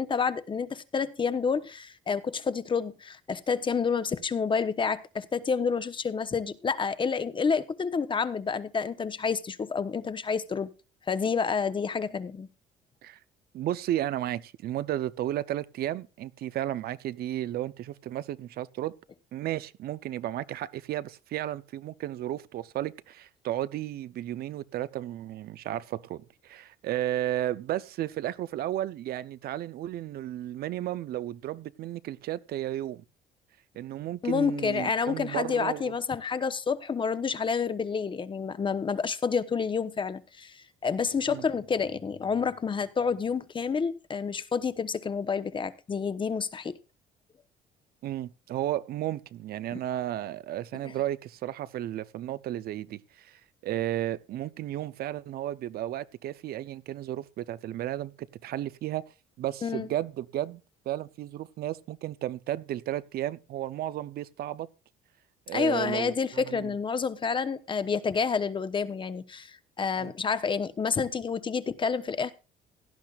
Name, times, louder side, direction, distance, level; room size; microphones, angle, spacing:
voice 1, 0.0-10.7 11.1-12.5 34.2-46.8 49.7-49.8 50.8-50.9 59.6-59.9 65.5-72.3, left 5 dB, 30° left, 1.0 m, -29 dB
voice 2, 13.5-18.9 19.3-33.0 33.7-35.9 41.3-41.4 48.0-59.0 59.4-60.6 60.9-64.7 65.5-66.7 70.0-70.1, right 13 dB, 65° right, 0.8 m, -33 dB
17.0 x 12.0 x 2.5 m
cardioid pair, 110°, 17 cm